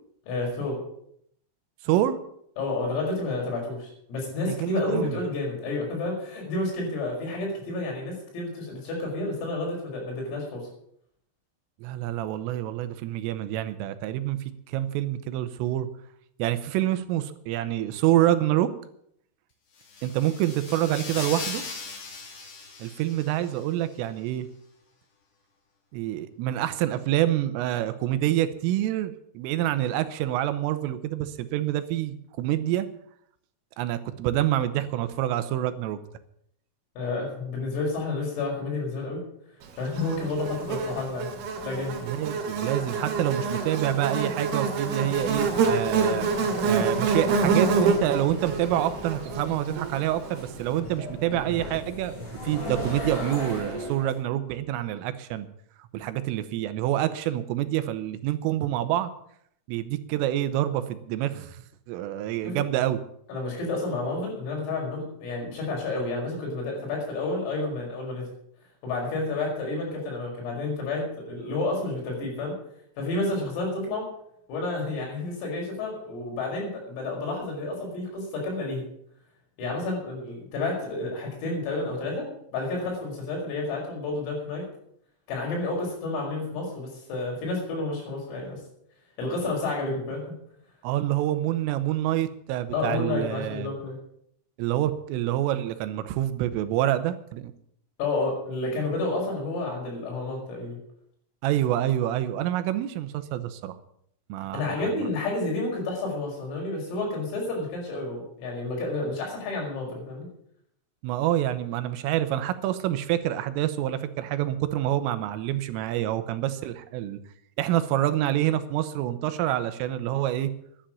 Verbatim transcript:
آه ثور. ثور. اه انا لغايه دلوقتي ما تابعتوش، بس دي ناس كتير جامد قوي قوي. بتقول جامد. ايوه فاهم. دي مشكلتي بقى، في حاجات كتيره يعني ناس كتير بتش- بتشكر فيها، بس انا لغايه دلوقتي ما ما اديتلهاش فرصه. لا لا لا، والله والله ده فيلم جامد يعني. ده تقريبا في كام فيلم كده لثور. يعني في فيلم اسمه س- يعني ثور راجناروك. انت ممكن تتفرج عليه كده لوحده. الفيلم ده عايز اقول لك يعني ايه، إيه، من احسن افلام آه، كوميديه كتير بعيدا عن الاكشن وعالم مارفل وكده. بس الفيلم ده فيه كوميديا. انا كنت بدمع من الضحك وانا بتفرج على ثور راجناروك ده. آه بالنسبه لي صح، انا لسه كوميديا من زمان قوي. ممكن برضه افكر ارفعها لها، لا جامد. لازم لازم حتى لو مش متابع بقى اي حاجه، وفي اللي هي ايه آه آه مش حاجات. وانت لو انت متابع اكتر هتفهمها وهتضحك عليها اكتر. بس لو انت مش متابع اي حاجه، في ده كوميديا بيور ثور راجناروك بعيدا عن الاكشن والحاجات اللي فيه. يعني هو اكشن وكوميديا، فالاتنين كومبو مع بعض بيديك كده ايه ضربه في الدماغ آه، جامده قوي. انا مشكلتي اصلا مع مارفل ان انا بتابع منهم يعني بشكل عشوائي قوي. يعني مثلا كنت بدأ- تابعت في الاول ايرون مان اول ما نزل، وبعد كده تابعت تقريبا كابتن امريكا، بعدين تابعت اللي هو اصلا مش بالترتيب فاهم. ففي مثلا شخصيه بتطلع وانا يعني لسه جاي اشوفها، وبعدين ب- بدأ بلاحظ ان اصلا في قصه كامله ليها. يعني مثلا تابعت حاجتين تقريبا او ثلاثه، بعد كده دخلت في المسلسلات اللي هي بتاعتهم برضه دارك نايت. كان عجبني قوي قصه انهم عاملينه في مصر، بس آه، في ناس بتقول انه مش في مصر يعني، بس القصه نفسها عجبتني فاهم. اه اللي هو مون مون نايت اه بتاع مون ال- نايت معلش مش دارك نايت. اللي هو اللي هو اللي كان مرفوف ب- ب- بورق ده. اه اه اللي كانوا بدأوا اصلا هو عند الاهرامات تقريبا. ايوه ايوه ايوه، انا ما عجبنيش المسلسل ده الصراحه. انا ما, عجبني ما... ان حاجه زي دي ممكن تحصل في مصر فاهمني، بس هو كمسلسل ما كانش قوي برضه. يعني ما كان مش احسن حاجه عند مارفل فاهمني. ما اه يعني ما انا مش عارف. انا حتى اصلا مش فاكر احداثه ولا فاكر حاجه من كتر ما هو ما معلمش معايا. هو كان بس ال... ال... احنا اتفرجنا عليه هنا في مصر وانتشر علشان اللي هو ايه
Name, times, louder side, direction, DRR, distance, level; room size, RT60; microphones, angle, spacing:
voice 1, 0.3-0.8 2.6-10.7 37.0-39.2 39.8-41.3 41.6-41.9 62.4-62.6 63.3-68.3 68.8-72.6 73.0-74.1 74.5-78.9 79.6-84.7 85.3-88.6 89.2-90.3 92.7-94.0 98.0-100.8 104.5-110.3, left 2 dB, 85° left, -2 dB, 8.1 m, -30 dB
voice 2, 1.8-2.2 4.5-5.2 11.8-14.4 14.7-15.9 16.4-18.7 20.0-21.6 22.8-24.5 25.9-32.9 33.8-36.0 42.0-46.3 46.6-55.5 55.9-59.1 59.7-61.6 61.9-63.0 90.8-93.7 94.6-97.5 101.4-103.8 104.3-105.0 111.0-117.2 117.6-120.5, right 13 dB, 85° right, 11 dB, 3.5 m, -27 dB
sound 1, 19.8-23.6, left 4 dB, 55° left, 4.6 m, -38 dB
Buzz, 40.0-50.4, right 4 dB, 60° right, 3.4 m, -27 dB
sound 2, 44.9-54.2, left 1 dB, 35° left, 5.9 m, -38 dB
11.5 x 10.0 x 8.7 m, 0.70 s
omnidirectional pair, 5.8 m